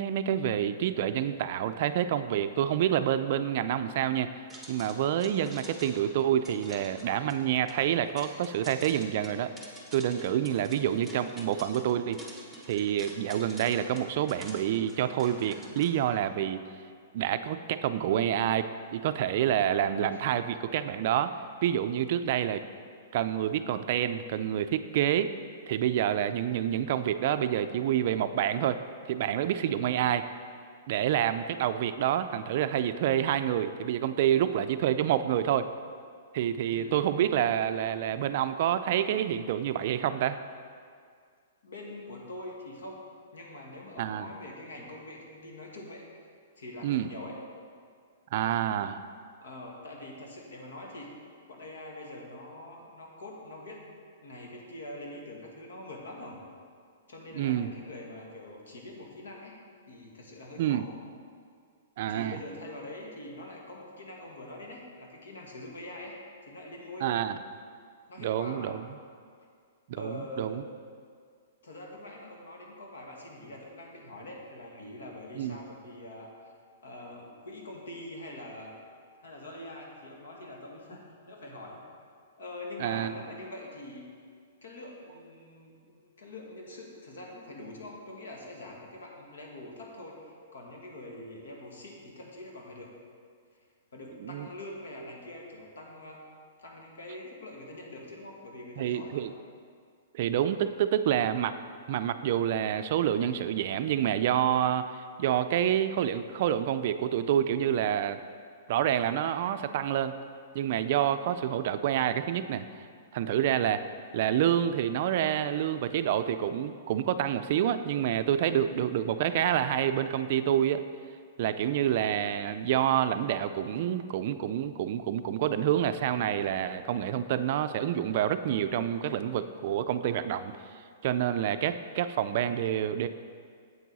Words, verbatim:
mấy cái về trí tuệ nhân tạo thay thế công việc. Tôi không biết là bên bên ngành ông làm sao nha, nhưng mà với dân marketing tụi tôi thì là đã manh nha thấy là có có sự thay thế dần dần rồi đó. Tôi đơn cử như là ví dụ như trong bộ phận của tôi thì thì dạo gần đây là có một số bạn bị cho thôi việc, lý do là vì đã có các công cụ a i thì có thể là làm làm thay việc của các bạn đó. Ví dụ như trước đây là cần người viết content, cần người thiết kế, thì bây giờ là những những những công việc đó bây giờ chỉ quy về một bạn thôi, thì bạn đó biết sử dụng a i để làm các đầu việc đó. Thành thử là thay vì thuê hai người thì bây giờ công ty rút lại chỉ thuê cho một người thôi. Thì thì tôi không biết là là là bên ông có thấy cái hiện tượng như vậy hay không ta? Bên của tôi thì không, nhưng mà nếu mà à. nói về cái ngành công nghệ thông tin nói chung ấy thì là ừ. nhiều ấy. À. Ờ, tại vì thật sự để mà nói thì bọn a i bây giờ nó nó code, nó viết này viết kia lên ý tưởng các thứ nó mượt lắm rồi. Cho nên ừ. là cái người mà kiểu chỉ biết một kỹ năng ấy thì thật sự là hơi ừ. khó. À. Thì bây giờ thay vào đấy thì nó lại có một kỹ năng ông vừa nói đấy, là cái kỹ năng sử dụng a i ấy, thì nó lại lên ngôi. À. Đúng, đúng. Đúng, ờ, đúng. Thật ra lúc nãy ông nói đến có vài bạn xin nghỉ là tôi đang tự hỏi đấy, là nghỉ là bởi vì ừ. sao? Bởi vì uh, uh, quỹ công ty hay là hay là do a i thì ông nói thì là tôi đỡ phải hỏi. Ờ, nhưng mà à. nếu mà như vậy thì cái lượng cái lượng nhân sự thật ra cũng phải đủ chứ không? Tôi nghĩ là sẽ giảm cái bạn level thấp thôi, còn những cái người level xịn thì thậm chí là còn phải được và được tăng ừ. lương hay là này kia, kiểu tăng tăng những cái phúc lợi người ta nhận được chứ đúng không? Bởi vì người ta thì thì thì đúng, tức tức tức là mặc mà mặc dù là số lượng nhân sự giảm, nhưng mà do do cái khối lượng khối lượng công việc của tụi tôi kiểu như là rõ ràng là nó, nó sẽ tăng lên, nhưng mà do có sự hỗ trợ của a i là cái thứ nhất nè, thành thử ra là là lương thì nói ra lương và chế độ thì cũng cũng có tăng một xíu á, nhưng mà tôi thấy được được được một cái khá là hay bên công ty tôi á, là kiểu như là do lãnh đạo cũng cũng cũng cũng cũng cũng có định hướng là sau này là công nghệ thông tin nó sẽ ứng dụng vào rất nhiều trong các lĩnh vực của công ty hoạt động, cho nên là các các phòng ban đều đều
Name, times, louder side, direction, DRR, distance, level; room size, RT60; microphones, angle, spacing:
voice 1, 0.0-4.3 4.7-9.5 9.9-12.2 12.7-16.6 17.1-21.3 21.6-22.6 23.1-25.3 25.7-28.8 29.1-30.3 30.9-35.7 36.3-40.4 44.0-44.3 46.8-47.1 48.3-49.0 57.3-57.7 60.6-60.9 62.0-62.4 67.0-67.4 68.2-68.9 69.9-70.6 75.4-75.6 82.8-83.1 94.2-94.5 98.8-99.3 100.1-101.6 101.9-108.2 108.7-110.1 110.5-112.6 113.1-113.8 114.1-120.8 121.4-130.5 131.0-133.1, right 10 dB, 50° right, 11 dB, 0.3 m, -28 dB
sound 1, 4.5-15.9, right 1 dB, ahead, 0.9 m, -48 dB
voice 2, 41.6-43.0 43.3-46.0 46.6-47.4 49.4-51.1 51.5-56.4 57.1-59.6 59.9-60.9 62.1-66.2 66.5-67.1 68.1-68.8 69.9-70.6 71.6-76.5 76.8-78.7 79.2-81.9 82.4-84.1 84.6-92.9 93.9-96.2 96.6-99.3 118.5-118.8, left 1 dB, 85° left, 0 dB, 1.7 m, -44 dB
7.9 x 7.5 x 4.1 m, 2.1 s
hypercardioid pair, 155°, 0 cm